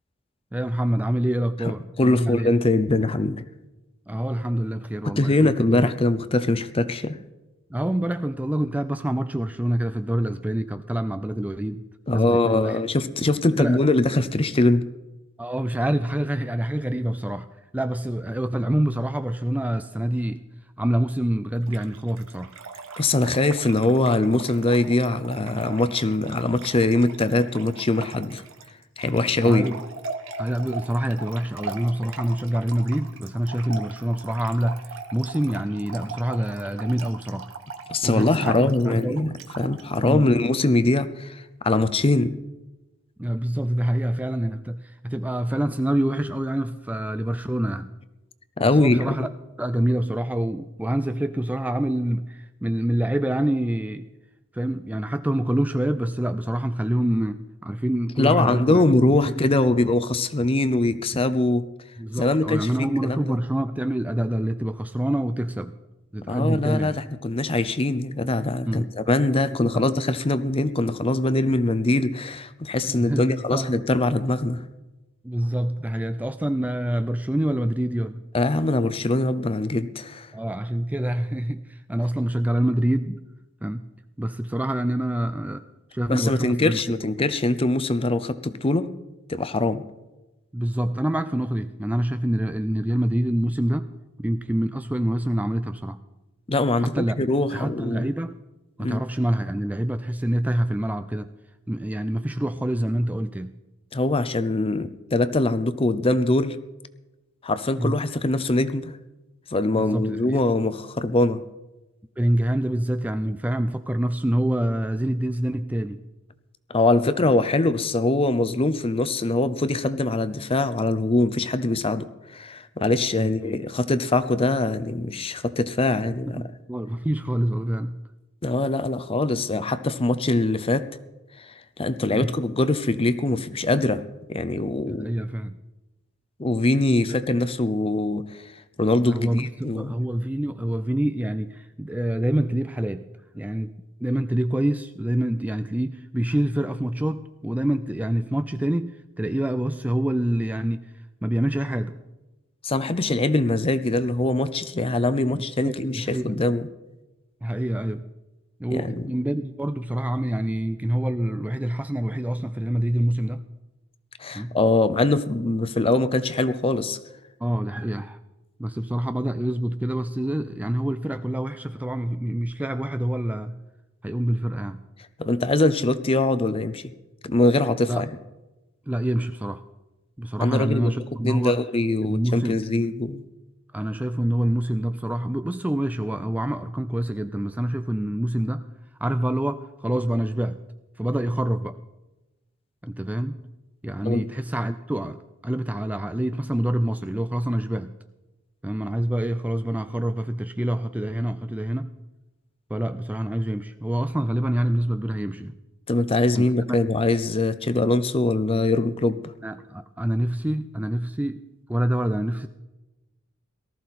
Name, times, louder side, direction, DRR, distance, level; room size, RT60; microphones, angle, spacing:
voice 1, 0.5-2.5 4.1-5.9 7.7-11.8 12.1-12.8 13.6-13.8 15.4-17.5 17.7-20.4 20.8-22.5 29.4-29.8 30.4-37.5 38.0-39.3 40.0-40.3 43.2-47.9 48.6-49.3 49.6-54.0 54.5-58.8 59.3-59.5 62.0-65.7 66.1-67.0 68.7-68.9 69.7-69.8 72.9-73.7 75.2-78.2 80.3-83.2 83.6-83.9 84.2-85.6 85.9-87.0 90.5-93.9 94.2-96.0 96.8-98.4 98.8-101.3 101.7-103.5 107.8-108.0 109.8-110.4 112.2-116.0 123.2-123.6 126.0-128.0 129.5-129.6 132.0-132.3 134.9-135.6 137.1-137.2 139.1-143.0 143.3-143.7 144.0-150.8 151.2-152.0 155.3-156.4 157.4-158.1 158.6-163.4 164.3-164.5 167.4-168.2 168.6-173.6 174.0-174.8 177.9-178.0 178.9-179.6 180.2-181.6 182.0-182.8 183.7-188.7 189.0-190.6 191.0-191.8 192.8-193.4 193.8-197.9 198.6-201.9 202.7-205.5 206.3-206.5 209.4-211.4 211.7-212.5, right 1 dB, 5° right, 10 dB, 0.4 m, -26 dB
voice 2, 2.0-3.4 5.0-7.2 12.1-14.8 23.0-28.4 29.0-29.7 37.9-42.3 48.6-49.3 58.2-61.6 62.1-63.4 66.3-74.6 78.3-80.3 86.1-88.9 89.3-89.8 96.5-98.1 98.8-99.0 103.9-106.6 107.4-109.0 109.5-111.4 116.7-126.4 128.4-130.8 131.4-135.1 136.4-138.5 138.8-139.9 152.6-156.6 158.7-159.0 164.2-167.0 175.2-176.8 177.2-178.0 180.4-180.9 181.2-183.2 194.0-194.2 205.9-209.3, left 2 dB, 25° left, 14 dB, 0.7 m, -22 dB
Trickle dribble / Fill (with liquid), 21.6-40.1, right 4 dB, 70° right, 1.1 m, -38 dB
18.5 x 13.5 x 4.2 m, 1.1 s
head